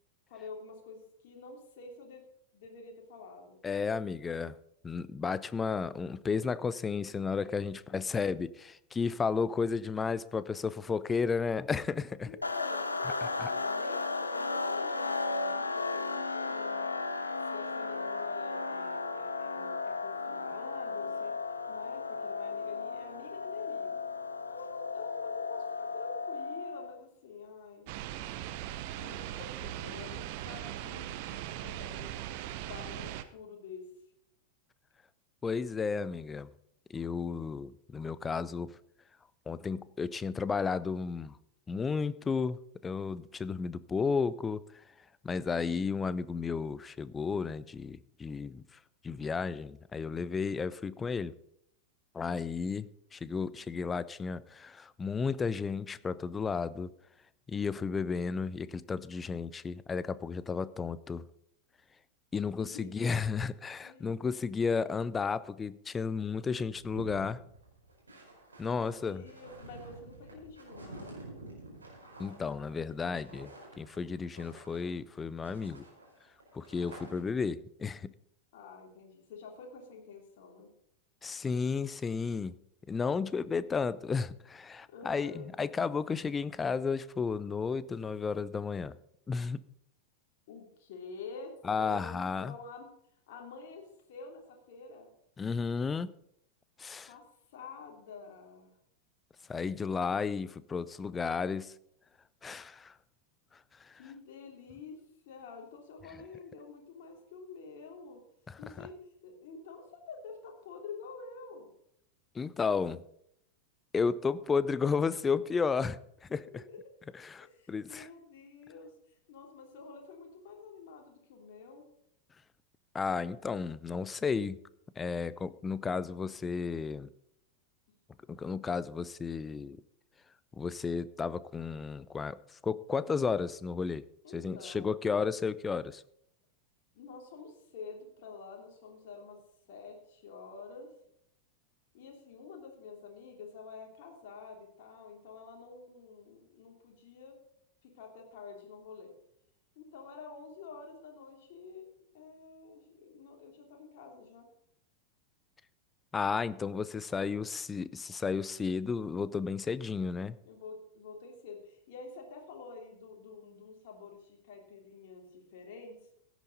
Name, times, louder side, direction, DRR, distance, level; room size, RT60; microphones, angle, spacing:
voice 1, 0.3-2.2 2.5-3.6 12.2-16.9 17.4-21.3 21.7-24.0 24.5-28.0 29.0-32.1 32.6-33.8 62.3-63.1 63.8-64.2 68.6-71.2 78.5-80.7 84.9-85.5 90.5-91.5 91.8-92.9 93.3-95.1 97.1-97.2 97.5-98.7 104.0-105.0 105.3-108.2 108.6-109.0 109.2-111.7 116.7-116.8 117.4-121.8 134.2-134.9 136.9-139.4 139.7-140.9 141.9-147.4 147.8-149.1 149.7-151.9 152.1-154.5 160.4-166.0, left 5 dB, 50° left, 1 dB, 3.1 m, -48 dB
voice 2, 3.6-4.6 4.8-12.3 13.2-13.5 35.4-36.5 36.9-38.7 39.5-41.4 41.7-44.6 45.2-48.6 49.0-51.3 52.1-56.9 57.5-61.2 62.3-67.4 68.6-69.2 72.2-73.5 73.8-75.8 76.5-78.1 81.2-82.5 82.9-89.0 89.3-89.6 91.6-92.5 95.4-96.1 96.8-97.1 99.5-101.7 102.4-102.9 108.5-108.6 112.3-113.0 113.9-116.0 116.3-116.5 117.2-118.1 122.9-124.6 125.0-127.1 128.3-129.8 130.6-132.4 132.6-134.0 134.3-136.0 156.1-160.3, left 5 dB, 15° left, 17 dB, 0.5 m, -33 dB
sound 1, 12.4-27.0, left 3 dB, 80° left, 0.8 m, -35 dB
sound 2, 27.9-33.2, right 12 dB, 45° right, 0.8 m, -40 dB
køupání-snìhu, 65.9-66.0 66.3-75.2 75.4-77.4, right 2 dB, 75° right, 4.6 m, -50 dB
15.5 x 9.3 x 4.1 m, 0.73 s
figure-of-eight pair, 90°, 0 cm